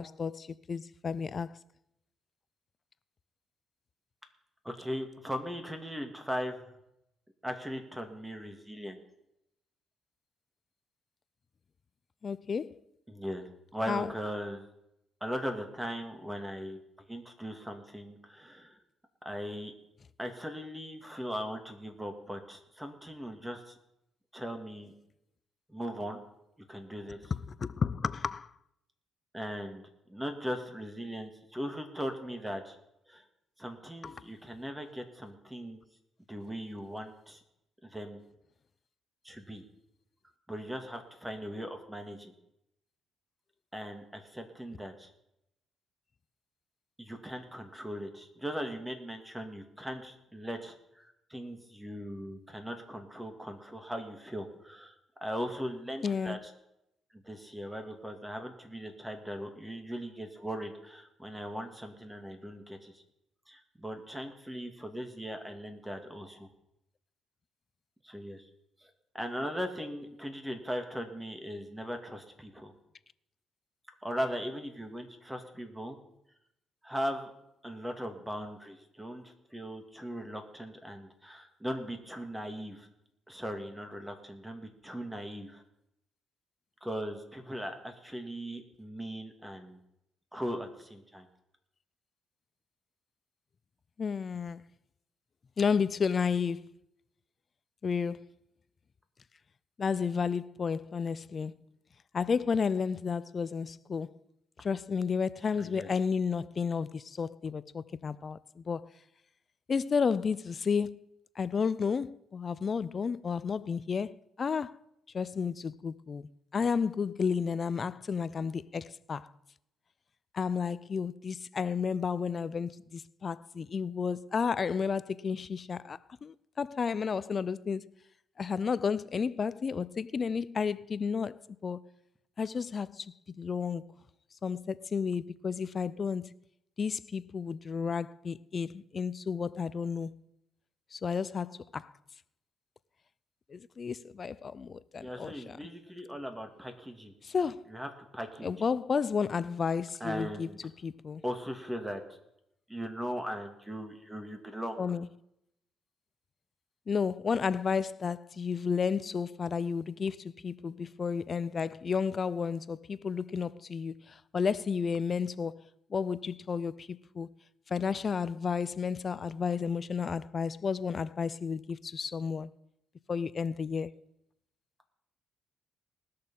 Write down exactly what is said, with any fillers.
taught you, please, if I may ask? Okay, for me, twenty twenty-five actually taught me resilience. Okay. Yes. Why? How? Because a lot of the time when I begin to do something, I I suddenly feel I want to give up, but something will just tell me, move on, you can do this. And not just resilience, it also taught me that some things you can never get some things the way you want them to be, but you just have to find a way of managing and accepting that you can't control it. Just as you made mention, you can't let things you cannot control control how you feel. I also learned Yeah. that this year. Why? Because I happen to be the type that usually gets worried when I want something and I don't get it. But thankfully for this year, I learned that also. So yes. And another thing twenty twenty-five taught me is never trust people. Or rather, even if you're going to trust people, have a lot of boundaries. Don't feel too reluctant and don't be too naive. Sorry, not reluctant. Don't be too naive because people are actually mean and cruel at the same time. Hmm. Don't be too naive. Real. That's a valid point, honestly. I think when I learned that was in school. Trust me, there were times where I Yes. knew nothing of the sort they were talking about. But instead of me to say, I don't know, or have not done, or have not been here, ah, trust me to Google. I am Googling and I'm acting like I'm the expert. I'm like, yo, this, I remember when I went to this party. It was, ah, I remember taking shisha. Ah, um, that time when I was saying all those things, I had not gone to any party or taken any, I did not, but I just had to belong some certain way because if I don't, these people would drag me in into what I don't know. So I just had to act. Basically, survival mode and Yeah, so it's usher. basically all about packaging. So, You have to uh, package what what's one advice you would give and to people also show that you know and you you, you belong. for me? No, one advice that you've learned so far that you would give to people before you end, like younger ones or people looking up to you, or let's say you were a mentor, what would you tell your people? Financial advice, mental advice, emotional advice. What's one advice you would give to someone before you end the year?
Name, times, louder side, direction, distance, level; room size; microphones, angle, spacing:
voice 1, 0.0-1.6 12.2-12.8 13.9-14.1 27.3-28.5 34.0-34.1 56.0-56.4 94.0-94.7 95.6-96.7 97.8-98.3 99.8-101.6 102.1-104.2 104.6-108.9 109.7-111.1 111.4-114.8 115.1-119.3 120.3-127.9 128.4-131.9 132.4-133.9 134.4-136.3 136.8-140.2 140.9-141.9 143.5-145.6 147.2-147.7 148.4-150.5 150.8-151.2 154.8-155.1 156.9-165.6 165.9-167.3 167.7-172.5 173.1-173.9, left 6 dB, 40° left, 0.5 m, -32 dB
voice 2, 4.6-6.8 7.4-9.0 13.1-14.7 15.2-16.8 17.1-18.8 19.3-19.7 20.2-23.8 24.3-24.9 25.7-26.2 26.7-27.3 29.3-32.8 33.1-33.2 33.6-35.8 36.3-37.4 37.8-38.2 39.2-39.6 40.5-42.3 43.7-45.1 47.0-51.0 51.3-55.0 55.2-56.4 57.1-63.0 63.5-66.5 68.0-68.5 68.8-72.7 74.0-76.0 76.8-77.3 77.6-82.9 83.3-85.6 86.8-89.8 90.3-91.3 105.5-105.9 145.0-147.1 147.7-148.5 150.0-150.6 151.2-152.2 152.7-154.8, equal, 10° right, 2.0 m, -39 dB
20.0 x 6.7 x 5.5 m
cardioid pair, 90°, 0 cm